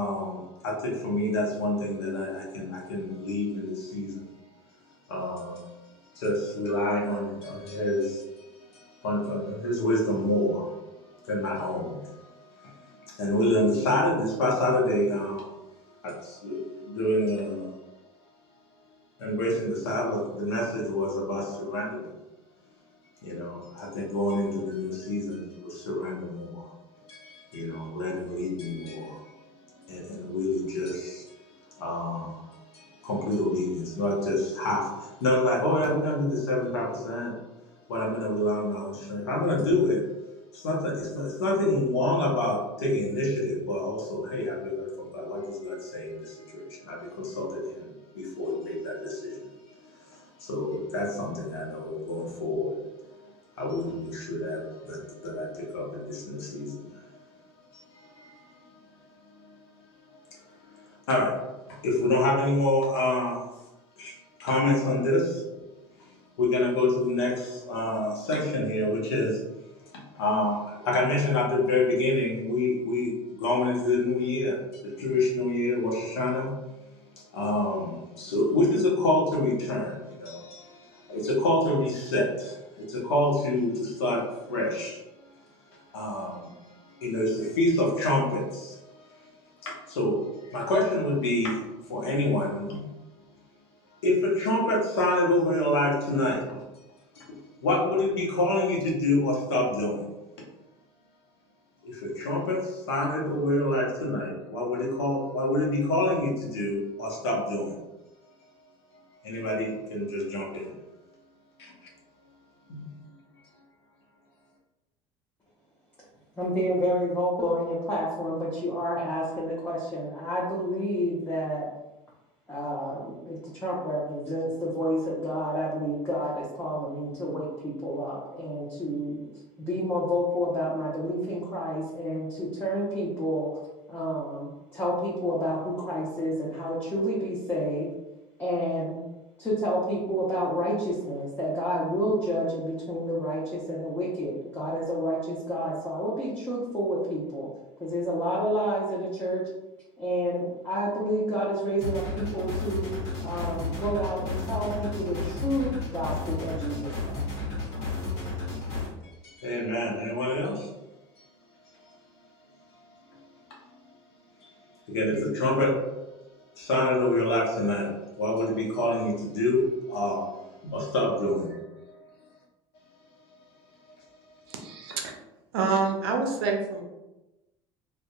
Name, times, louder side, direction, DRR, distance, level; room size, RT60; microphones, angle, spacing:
voice 1, 0.0-4.3 5.1-5.6 6.2-8.2 8.7-10.8 11.2-15.5 16.0-17.7 19.2-22.1 23.2-26.7 27.0-29.2 29.9-31.2 31.8-32.4 32.7-37.3 37.9-40.0 40.5-49.5 50.1-52.8 53.6-56.8 57.7-58.4 61.1-61.4 61.7-63.4 64.0-64.1 64.4-65.7 66.4-69.4 69.9-73.1 73.4-76.5 77.3-85.0 85.9-86.5 86.9-88.8 89.6-91.6 91.9-92.8 94.0-96.6 97.2-97.3 97.6-100.0 101.8-107.7 109.2-110.7 111.6-111.7 112.7-112.8 159.2-160.7 164.4-164.5 164.9-165.7 166.5-167.9 168.2-170.2 170.6-171.6, left 1 dB, 85° left, -2 dB, 0.7 m, -27 dB
voice 2, 116.4-121.7 122.5-129.3 129.6-133.6 133.9-137.9 138.4-139.0 139.4-147.5 147.8-149.5 150.0-152.9 153.2-157.2, equal, 15° left, -7 dB, 0.8 m, -29 dB
sound 1, 151.8-158.9, left 3 dB, 60° left, 1.1 m, -32 dB
voice 3, 174.5-175.1 175.5-176.8, right 4 dB, 85° right, 3 dB, 0.5 m, -27 dB
2.6 x 2.2 x 2.3 m, 0.99 s
hypercardioid pair, 80°, 13 cm